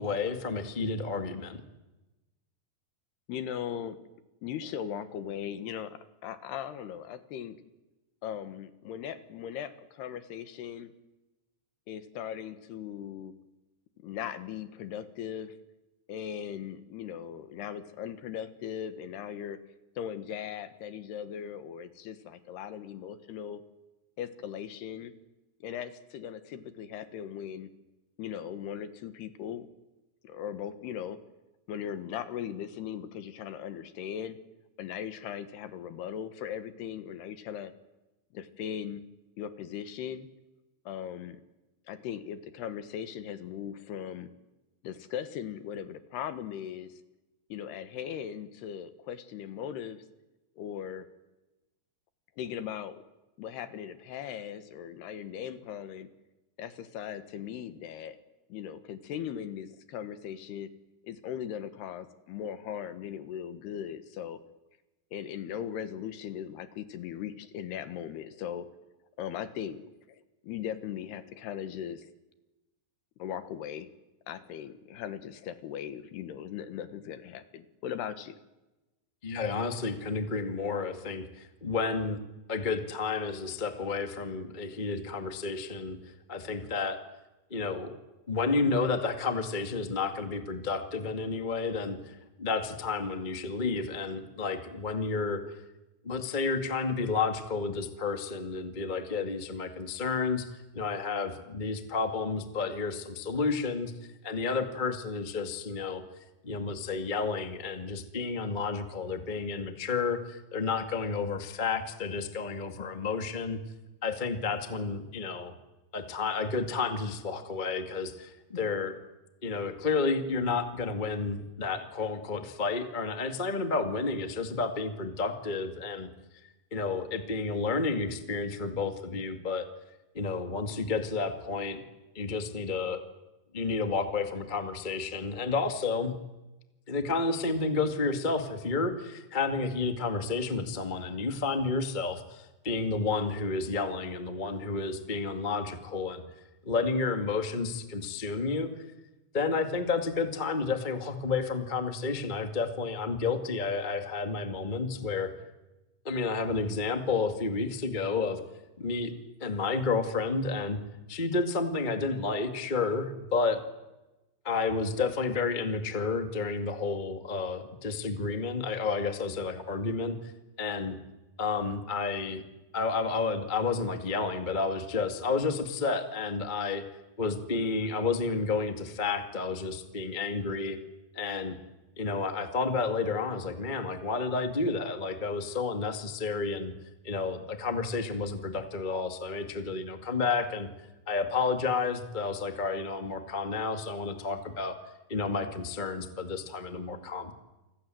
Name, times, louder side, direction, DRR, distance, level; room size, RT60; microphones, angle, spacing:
voice 1, 0.0-1.6 79.2-82.2 82.5-86.0 86.3-87.0 87.5-87.9 88.3-92.0 92.4-95.4 96.0-100.5 100.7-103.9 104.2-106.0 106.4-113.6 114.0-115.6 115.9-119.0 119.4-126.1 126.7-129.6 130.1-131.8 132.1-133.0 133.5-136.2 136.9-146.2 146.6-148.7 149.3-155.3 156.0-158.4 158.8-159.1 159.4-160.8 161.1-163.6 164.4-170.3 170.6-171.0 171.4-172.4 172.7-176.8 177.2-180.8 181.1-181.6 182.0-186.7 187.0-190.7 191.1-194.8 195.1-197.3, left 4 dB, 55° left, 7 dB, 0.5 m, -31 dB
voice 2, 3.3-4.0 4.4-7.6 8.2-10.9 11.9-13.3 14.0-15.5 16.1-19.6 20.0-23.6 24.2-25.1 25.6-27.7 28.2-29.7 30.2-31.2 31.7-34.4 34.8-37.7 38.3-39.1 39.4-40.3 40.9-41.4 41.9-44.3 44.8-46.9 47.5-50.0 50.6-51.1 52.4-53.0 53.4-56.1 56.6-58.2 58.5-60.7 61.0-64.4 65.1-68.7 69.2-69.8 70.1-72.1 73.2-73.9 74.3-78.3, left 9 dB, 70° left, 11 dB, 3.3 m, -38 dB
29.0 x 25.5 x 7.8 m, 1.0 s
omnidirectional pair, 5.1 m